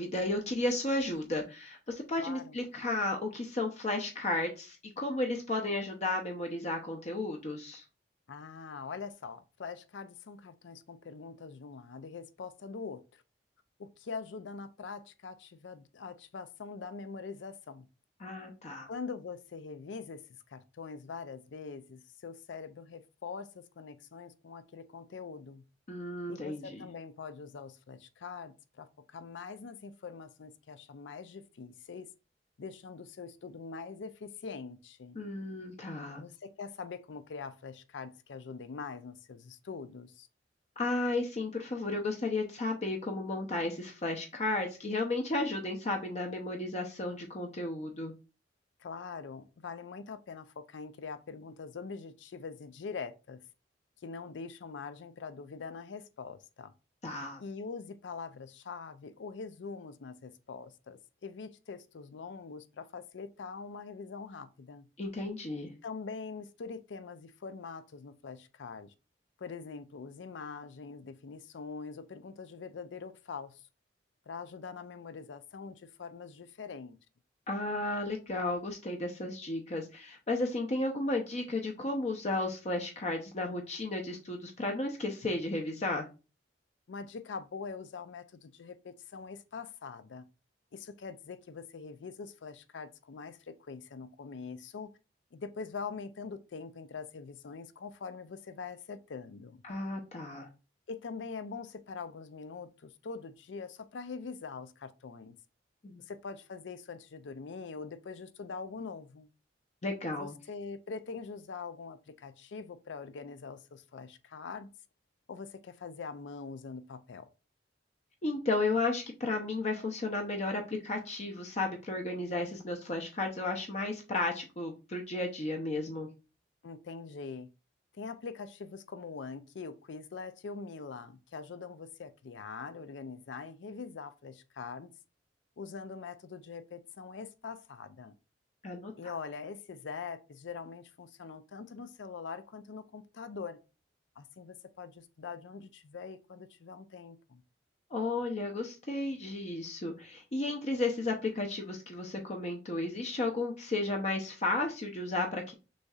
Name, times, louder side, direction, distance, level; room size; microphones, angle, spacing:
voice 1, 0.0-7.8 18.2-18.9 25.9-26.9 35.1-36.2 40.8-48.1 57.0-57.4 65.0-65.7 77.5-86.1 99.6-100.5 105.8-106.0 109.8-110.4 118.2-126.1 138.6-138.9 147.9-155.5, left 2 dB, 40° left, 0.6 m, -33 dB
voice 2, 2.2-2.6 8.3-13.2 13.8-17.9 18.9-20.2 20.5-25.6 26.3-32.1 32.6-35.2 36.2-40.3 48.8-53.4 54.0-56.7 57.4-64.9 65.8-68.9 69.4-73.6 74.3-77.0 86.9-90.2 90.7-94.9 95.3-99.6 100.9-105.3 106.1-109.3 110.2-114.7 115.3-117.3 126.6-127.5 127.9-134.9 135.6-138.1 139.0-143.6 144.2-147.4, left 5 dB, 80° left, 0.5 m, -43 dB
6.3 x 2.7 x 2.4 m
head